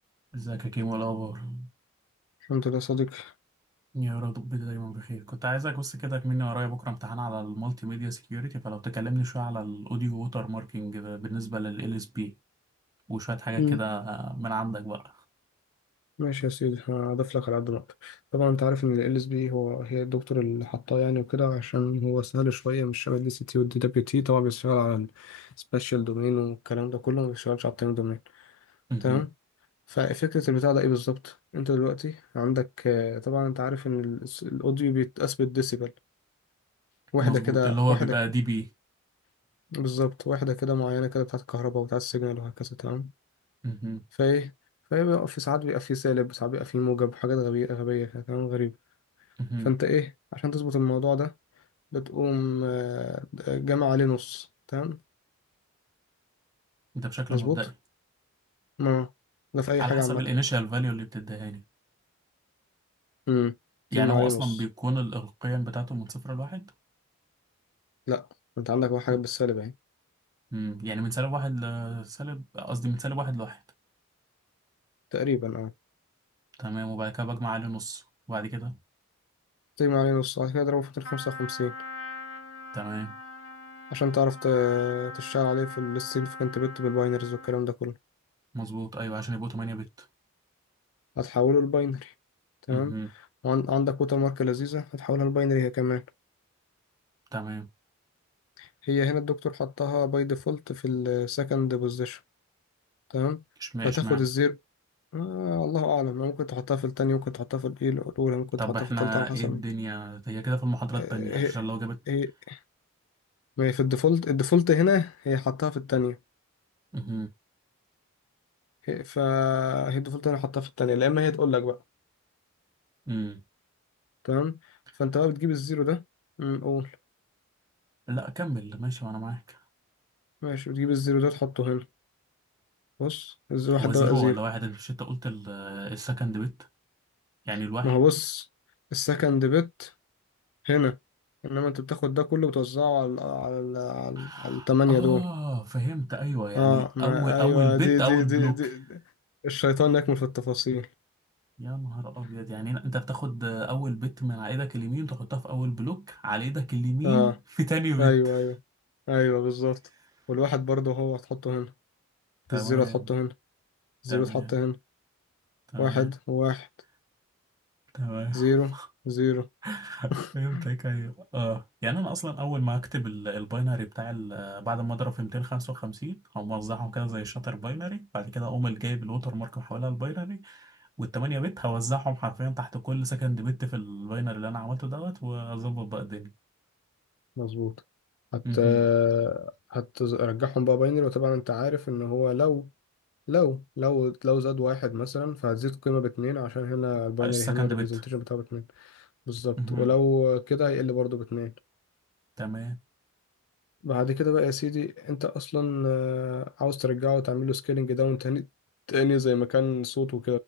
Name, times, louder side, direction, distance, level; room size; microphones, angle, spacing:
voice 1, 0.3-1.7 3.9-12.3 13.1-15.2 28.9-29.2 37.2-38.7 43.6-44.0 49.4-49.7 56.9-57.7 59.8-61.6 63.9-66.7 70.5-73.6 76.6-78.0 78.3-78.8 82.7-83.1 88.5-90.1 92.7-93.1 97.3-97.7 103.6-104.2 108.6-112.0 116.9-117.3 123.1-123.4 128.1-129.6 133.8-136.6 137.5-137.9 144.2-148.6 151.6-158.2 162.5-163.1 164.1-164.6 165.7-166.1 167.9-168.9 169.6-186.3 188.4-188.8 197.2-198.0 199.6-199.9 202.4-202.8, right 2 dB, 15° right, 0.8 m, -31 dB
voice 2, 2.5-3.3 13.6-13.8 16.2-28.5 29.0-29.3 29.9-35.9 37.1-38.1 39.7-43.1 44.2-44.5 44.9-48.7 49.6-51.3 51.9-54.5 54.7-55.0 57.3-57.6 58.8-59.1 59.5-60.2 63.3-63.5 63.9-64.6 68.1-68.3 68.6-69.7 75.1-75.7 79.8-81.7 83.9-87.9 91.2-92.1 92.7-92.9 93.4-96.0 98.6-102.2 103.1-103.4 103.8-104.5 105.1-109.6 110.9-111.6 112.1-112.6 113.6-116.2 118.8-121.8 124.2-124.6 125.0-126.0 126.4-127.0 130.4-131.8 133.0-134.4 137.8-138.5 138.9-139.9 140.6-141.0 141.4-145.2 146.5-148.8 149.4-150.9 157.0-157.3 158.0-158.5 159.1-159.8 160.3-161.7 162.5-163.3 164.0-164.8 165.8-166.7 168.3-168.8 169.1-169.5 170.1-170.7 187.4-187.7 188.3-192.7 193.3-201.5 203.8-208.5 208.9-210.4, left 6 dB, 75° left, 0.3 m, -26 dB
Trumpet, 81.0-87.7, left 3 dB, 60° left, 1.3 m, -41 dB
6.2 x 2.3 x 2.6 m
head